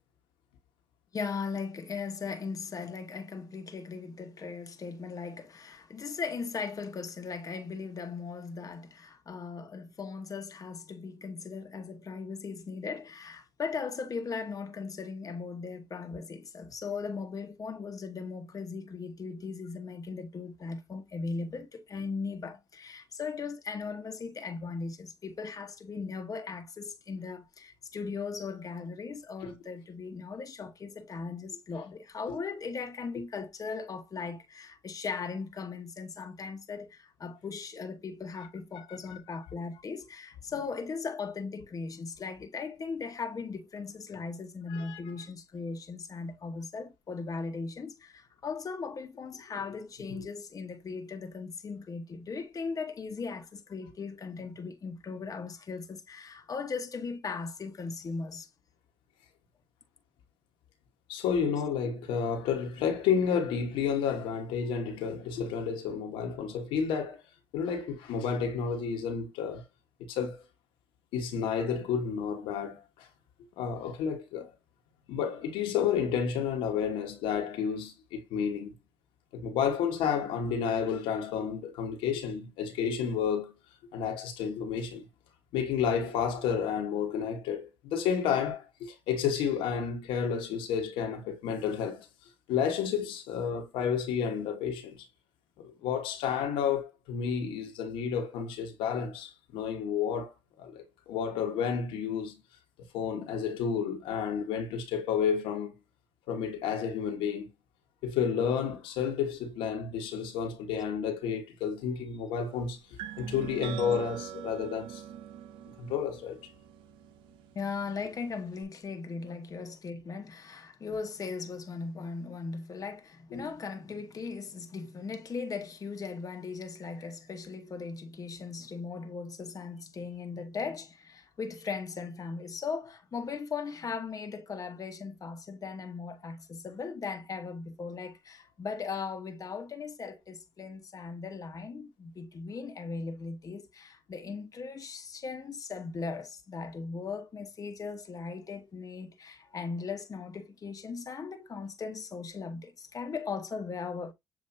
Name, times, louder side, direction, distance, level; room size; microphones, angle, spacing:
voice 1, 1.1-58.5 117.5-154.1, left 5 dB, 45° left, 1.0 m, -38 dB
voice 2, 61.1-67.2 67.5-69.6 70.1-70.4 71.1-72.8 73.6-74.5 75.1-78.7 79.3-83.5 83.9-85.0 85.5-92.1 92.5-95.0 95.6-100.3 100.6-102.4 102.9-105.7 106.3-107.5 108.0-112.8 113.2-115.0 115.8-116.4 123.3-123.4, left 7 dB, 85° left, 1.3 m, -31 dB
sound 1, 113.0-118.6, right 10 dB, 80° right, 0.7 m, -43 dB
7.4 x 2.6 x 2.7 m
supercardioid pair, 65°, 9 cm